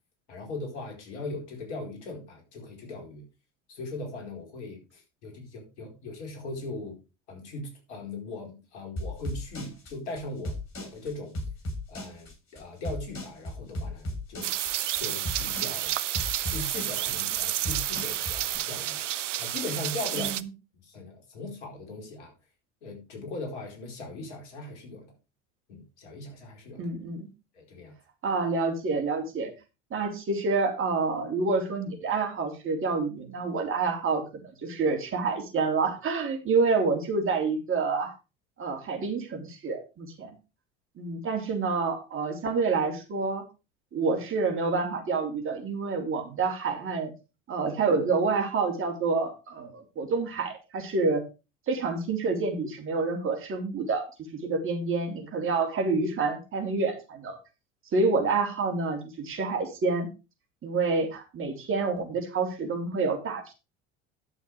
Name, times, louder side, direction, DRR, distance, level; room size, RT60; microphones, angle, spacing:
voice 1, 0.3-3.3 3.7-7.0 7.3-11.3 11.9-14.5 15.0-15.9 16.4-19.0 19.4-20.3 20.8-22.3 22.8-25.1 25.7-26.9 27.5-27.9, left 2 dB, 70° left, 2 dB, 4.6 m, -39 dB
sound 1, 9.0-18.6, equal, 35° left, 8.0 m, -36 dB
sound 2, 14.4-20.4, right 12 dB, 75° right, 0.7 m, -30 dB
voice 2, 26.8-27.3 28.2-29.5 29.9-38.1 38.6-40.3 41.0-43.4 43.9-47.1 47.5-51.2 51.7-54.1 54.4-57.4 57.9-60.1 60.6-63.5, right 4 dB, 35° right, 2 dB, 3.6 m, -28 dB
11.0 x 7.0 x 5.0 m, 0.29 s
figure-of-eight pair, 70°, 37 cm